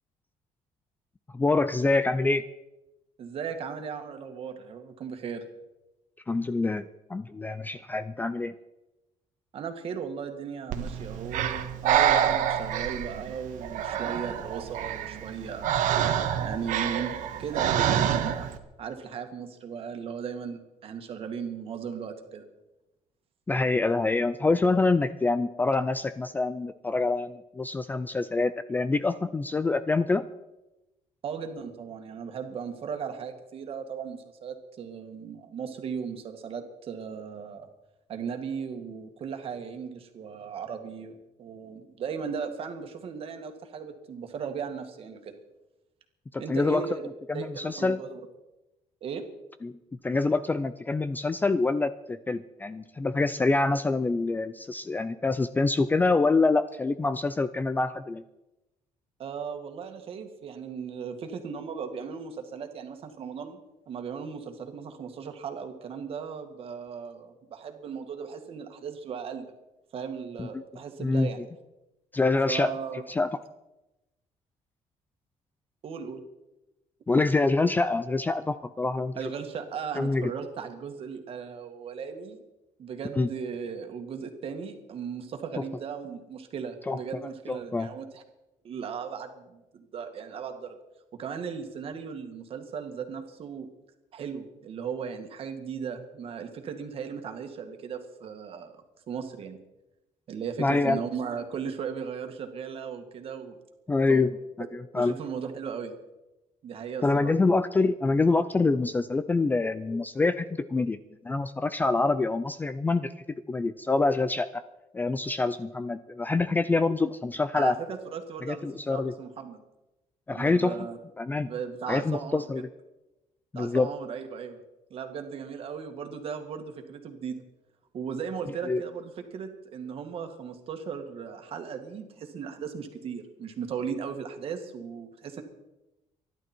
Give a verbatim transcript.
اخبارك ازيك عامل ايه؟ ازيك عامل ايه يا عمرو؟ إيه الاخبار؟ يا رب تكون بخير. الحمد لله الحمد لله ماشي الحال، انت عامل ايه؟ انا بخير والله، الدنيا ماشيه اهو اهو الواحد شغال بقى وشويه دراسه وشويه يعني كده يعني. عارف الحياه في مصر بقى اللي هو دايما احنا شغالين معظم الوقت وكده. ده حقيقة ده حقيقة، ما تحاولش مثلا انك يعني تتفرج على نفسك، مثلا تتفرج على نص مثلا مسلسلات افلام ليك اصلا في المسلسلات والافلام وكده؟ اه جدا طبعا، يعني انا بحب أنا بتفرج على حاجات كتيره طبعا، مسلسلات آه، مصري ومسلسلات آه، اجنبي وكل حاجه انجليش وعربي، ودايما ده فعلا بشوف ان ده يعني اكتر حاجه بت- بفرغ بيها عن نفسي يعني وكده. انت انت بتنجذب اكتر ايه انك تكمل رايك كده في الموضوع مسلسل؟ ده برضه؟ ايه؟ بتنجذب اكتر انك تكمل مسلسل ولا ت- فيلم؟ يعني بتحب الحاجة السريعة مثلا ال- السس- يعني فيها سسبنس وكده، ولا لا خليك مع مسلسل وتكمل معاه لحد الاخر؟ آه والله انا شايف يعني ان فكره ان هم بقوا بيعملوا مسلسلات، يعني مثلا في رمضان لما بيعملوا مسلسلات مثلا خمستاشر حلقه والكلام ده ب... بحب الموضوع ده، بحس ان الاحداث بتبقى اقل. فاهم ال... بحس بده يعني. امم زي اشغال شقة اشغال فقول. شقة تحفة. قول. بقول لك زي اشغال شقة اشغال شقة تحفة بصراحة، لو انت شفته اشغال شقه انا كمل جدا. اتفرجت على الجزء الاولاني بجد، والجزء التاني مصطفى غريب تحفة ده مشكله بجد، تحفة مشكله يعني، تحفة. مضحك لأبعد د- يعني أبعد درجة. وكمان السيناريو المسلسل ذات نفسه حلو، اللي هو يعني حاجة جديدة، ما الفكرة دي متهيألي ما اتعملتش قبل كده في في مصر يعني، اللي هي ده فكرة إن حقيقة. هما كل شوية بيغيروا شغالة وكده و... أيوه أيوه فبشوف فعلا. الموضوع حلو قوي. دي حقيقة أنا الصراحة. بنجذب أكتر أنا بنجذب أكتر للمسلسلات ال- المصرية في حتة الكوميديا، يعني أنا ما بتفرجش على عربي أو مصري عموما غير في حتة الكوميديا، سواء بقى أشغال شقة، آه، نص الشعب اسمه محمد. بحب الحاجات اللي هي برضه بتبقى خمستاشر أنا على حلقة، فكرة اتفرجت برضه على الحاجات نص القصيرة الشعب دي. اسمه محمد. الحاجات دي تحفة ب... ب... بأمانة. بتاع الحاجات عصام عمر المختصرة دي. كده. بتاع عصام بالظبط. عمر، ايوه ايوه. لا بجد جميل قوي، وبرده ده برده فكرته جديده. وزي ما قلت لك كده برضو فكره ان هم خمستاشر حلقه دي، بتحس ان الاحداث مش كتير، مش مطولين قوي في الاحداث، وبتحس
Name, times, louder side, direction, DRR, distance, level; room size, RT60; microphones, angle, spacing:
voice 1, 1.3-2.4 6.3-8.5 23.5-30.2 46.3-46.9 47.3-48.0 49.6-49.7 50.0-58.2 70.4-70.5 71.0-71.3 72.1-72.7 73.1-73.3 77.1-79.2 80.0-80.3 83.2-83.3 86.9-87.0 87.5-87.9 100.6-101.0 103.9-104.3 104.6-105.1 107.0-111.0 111.2-113.1 113.5-114.6 114.9-117.8 118.4-119.1 120.3-120.9 121.2-121.5 121.9-122.7 123.5-123.9 128.7-128.8, left 3 dB, 15° left, 13 dB, 0.4 m, -26 dB
voice 2, 3.2-5.5 9.5-18.5 18.8-22.4 31.2-37.7 38.1-45.3 46.4-47.1 47.3-48.2 49.0-49.2 59.2-63.6 63.9-69.5 69.9-71.4 72.5-73.0 75.8-76.2 79.2-82.4 82.8-88.2 88.6-90.8 91.1-93.7 94.1-98.8 99.1-99.6 100.3-103.6 104.1-104.4 104.9-105.9 106.6-107.3 117.5-119.6 120.3-121.0 121.5-122.6 123.5-124.6 124.9-127.4 127.9-135.4, right 6 dB, 45° right, 5 dB, 2.0 m, -37 dB
Breathing, 10.7-18.6, right 9 dB, 85° right, 1.5 m, -27 dB
24.5 x 11.5 x 4.5 m, 0.98 s
cardioid pair, 165°, 13 cm